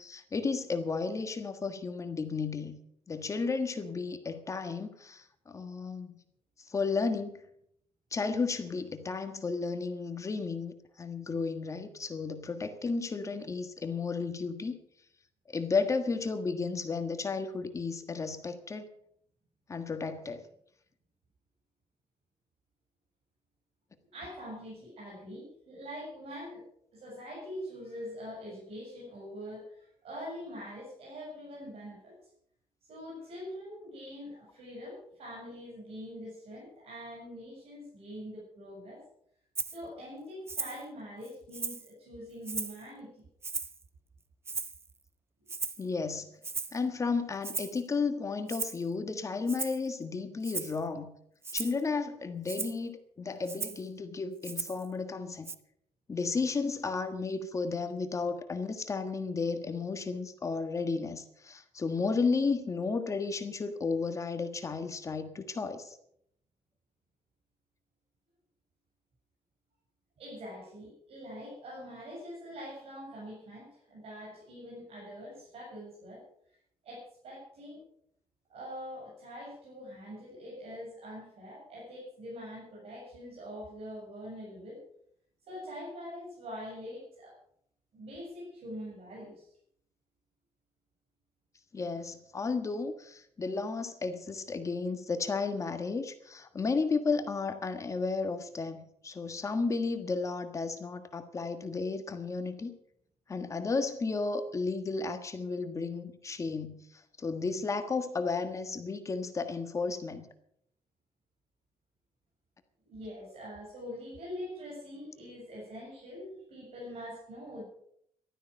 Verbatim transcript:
It is a violation of a human dignity. The children should be a time um, for learning. Childhood should be a time for learning, dreaming, and growing, right? So, the protecting children is a moral duty. A better future begins when the childhood is respected and protected. I completely agree. Like when society chooses uh, education over early marriage, everyone benefits. So children gain freedom, families gain the strength, and nations gain the progress. So ending child marriage means choosing humanity. Yes, and from an ethical point of view, the child marriage is deeply wrong. Children are denied the ability to give informed consent. Decisions are made for them without understanding their emotions or readiness. So, morally, no tradition should override a child's right to choice. Exactly. Like a marriage is a lifelong commitment that even adults struggles with. Expecting a child to handle it is unfair. Ethics demand protections of the vulnerable. So child marriage violates uh, basic human values. Yes, although the laws exist against the child marriage, many people are unaware of them. So, some believe the law does not apply to their community, and others fear legal action will bring shame. So, this lack of awareness weakens the enforcement. Yes, uh, so legal literacy is essential. People must know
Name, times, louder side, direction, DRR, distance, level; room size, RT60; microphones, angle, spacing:
voice 1, 0.0-2.8 3.1-6.1 6.6-7.4 8.1-14.8 15.5-18.9 19.7-20.4 45.8-46.3 46.7-51.1 51.5-55.5 56.1-66.0 91.7-102.7 103.3-110.3, left 4 dB, 30° left, 8 dB, 1.5 m, -33 dB
voice 2, 24.1-26.6 26.9-32.2 32.9-39.0 39.7-43.2 70.2-76.2 76.5-76.6 76.8-77.8 78.5-84.8 85.5-87.3 87.9-89.5 112.8-117.6, equal, 60° right, -5 dB, 7.8 m, -44 dB
Rattle (instrument), 39.5-39.8 40.5-40.8 41.2-41.9 42.4-42.8 43.4-43.8 44.4-44.9 45.5-45.8 46.4-46.8 47.4-47.8 48.5-48.8 49.5-49.9 50.4-50.8 51.4-51.8 52.4-52.8 53.4-53.8 54.4-54.8 55.4-55.5, right 4 dB, 20° right, 0.9 m, -37 dB
15.0 x 12.5 x 6.5 m, 0.70 s
cardioid pair, 145°, 11 cm